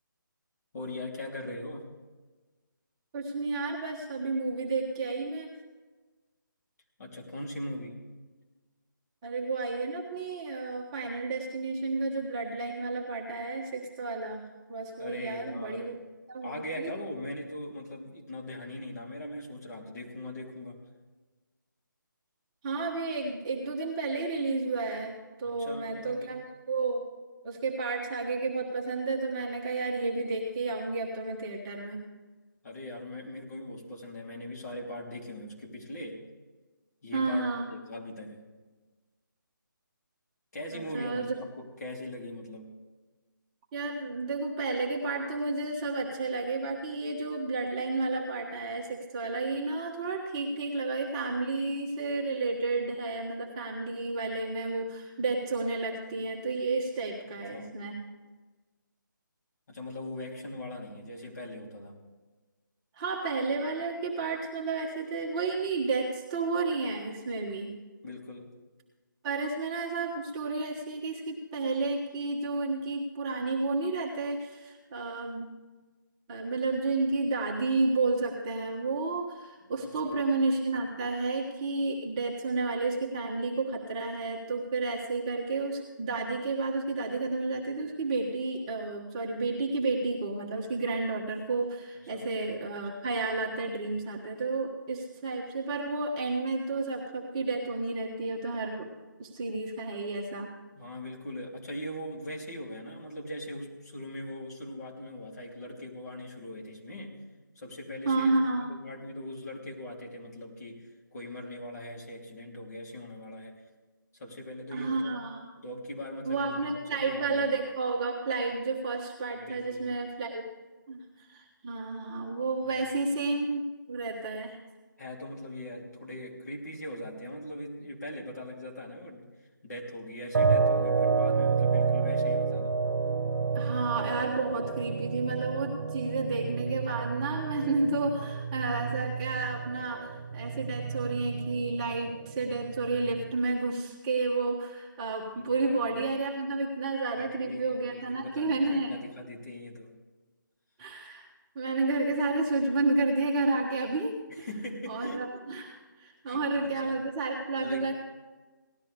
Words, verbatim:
और यार क्या कर रहे हो? कुछ नहीं यार, बस अभी मूवी देख के आई मैं। अच्छा, कौन सी मूवी? अरे वो आई है ना अपनी फाइनल डेस्टिनेशन का जो ब्लड लाइन वाला पार्ट आया है, सिक्स्थ वाला। बस अरे वही यार, यार, बड़ी आ गया क्या वो? मूवी। मैंने तो मतलब इतना ध्यान ही नहीं था मेरा। मैं सोच रहा था देखूंगा देखूंगा। हाँ, अभी एक, एक दो दिन पहले ही रिलीज हुआ है, तो अच्छा। मैं तो क्या, मेरे को उसके पार्ट्स आगे के बहुत पसंद है, तो मैंने कहा यार ये भी देख के ही आऊंगी अब तो मैं थिएटर में। अरे यार, मैं मेरे को भी बहुत पसंद है। मैंने भी सारे पार्ट देखे हुए हैं उसके पिछले। ये हाँ पार्ट नहीं हाँ। देखा अभी तक है। कैसी मूवी है? अच्छा मतलब जो, आपको कैसी लगी मतलब? यार देखो, पहले के पार्ट तो मुझे सब अच्छे लगे, बाकी ये जो ब्लड लाइन वाला पार्ट आया है सिक्स्थ वाला, ये ना थोड़ा ठीक ठीक लगा। ये फैमिली से रिलेटेड है, मतलब फैमिली वाले में वो डेथ्स होने लगती है, तो ये इस टाइप का है अच्छा। इसमें। अच्छा, मतलब वो एक्शन वाला नहीं है जैसे पहले होता था? हाँ, पहले वाले के पार्ट्स मतलब ऐसे थे, वही नहीं, डेथ्स तो हो रही हैं इसमें भी। बिल्कुल। पर इसमें ना ऐसा स्टोरी ऐसी है कि इसकी पहले की जो इनकी पुरानी वो नहीं रहते, अ, मतलब जो इनकी दादी बोल सकते हैं वो, उसको अच्छा। प्रेमोनिशन आता है कि डेथ होने वाली है, उसकी फैमिली को खतरा है, तो फिर ऐसे ही करके उस दादी के बाद, उसकी दादी खत्म हो जाती है तो उसकी बेटी, सॉरी बेटी की बेटी को, मतलब उसकी ग्रैंड डॉटर को अच्छा। ऐसे अ, ख्याल आता है, ड्रीम्स आते हैं, तो इस टाइप से। पर वो एंड में तो सब सबकी डेथ होनी रहती है, तो हर सीरीज का है ही ऐसा। हाँ बिल्कुल। अच्छा, ये वो वैसे ही हो गया ना? मतलब जैसे उस शुरू में वो शुरुआत में हुआ था, एक लड़के को आने शुरू हुए थे इसमें। सबसे पहले हाँ सीरीज के पहले हाँ। पार्ट में तो उस लड़के को आते थे, मतलब कि कोई मरने वाला है, ऐसे एक्सीडेंट हो गया, ऐसे होने वाला है। सबसे पहले तो ये होता था। हाँ, तो अब की बार वो मतलब आपने इन्होंने अच्छा फ्लाइट किया। वाला देखा होगा, फ्लाइट जो फर्स्ट हाँ पार्ट था बिल्कुल। जिसमें फ्लाइट। हाँ हाँ, वो हाँ, वैसी सेम रहता है। है तो मतलब ये थोड़े क्रीपी से हो जाते हैं। मतलब ये ये पहले पता लग जाता है ना, डेथ होगी, ऐसी डेथ होगी, और फिर बाद में मतलब बिल्कुल वैसे ही होता था। हाँ यार, बहुत क्रीपी थी, मतलब वो चीजें देखने के बाद ना मैंने तो अ, ऐसा क्या अपना, ऐसी डेथ्स हो रही है कि लाइट से डेथ्स हो रही है, लिफ्ट में घुस के वो अ, पूरी बॉडी एरिया, मतलब इतना ज्यादा अरे क्रीपी हो गया था ये ना कि पता नहीं क्या मैंने क्या दिखा देते हैं ये तो। मैंने घर के सारे स्विच बंद कर दिए घर आके अभी। और और क्या अच्छा। बोलते, सारे प्लग लाइक व्लग।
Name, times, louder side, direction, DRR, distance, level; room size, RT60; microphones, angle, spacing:
voice 1, 0.7-1.9 7.0-8.0 15.0-16.0 16.4-20.8 25.4-26.3 32.6-36.2 37.0-38.4 40.5-42.8 57.5-57.8 59.7-62.0 68.0-68.5 79.8-80.2 92.1-92.3 100.8-107.2 107.5-113.6 114.2-115.2 115.6-117.5 119.3-119.9 122.6-123.1 125.0-129.3 129.6-132.7 145.3-146.1 147.2-149.9 154.3-155.3 156.3-157.0 157.6-157.9, left 1 dB, 50° left, -2 dB, 3.1 m, -41 dB
voice 2, 3.1-5.5 9.2-14.4 14.7-16.0 16.3-16.9 22.6-25.1 25.4-27.0 27.4-32.0 37.1-37.7 40.7-41.3 43.7-58.0 62.9-67.7 69.2-75.5 76.3-98.9 99.2-100.5 108.0-108.7 114.7-115.5 116.2-120.4 120.9-123.6 123.9-124.5 133.5-149.0 150.8-151.3 151.5-154.5 154.9-157.9, right 3 dB, 20° right, -2 dB, 1.3 m, -31 dB
sound 1, 130.3-143.3, right 5 dB, 55° right, 1.3 m, -30 dB
18.0 x 12.5 x 3.3 m, 1.3 s
figure-of-eight pair, 160°, 11 cm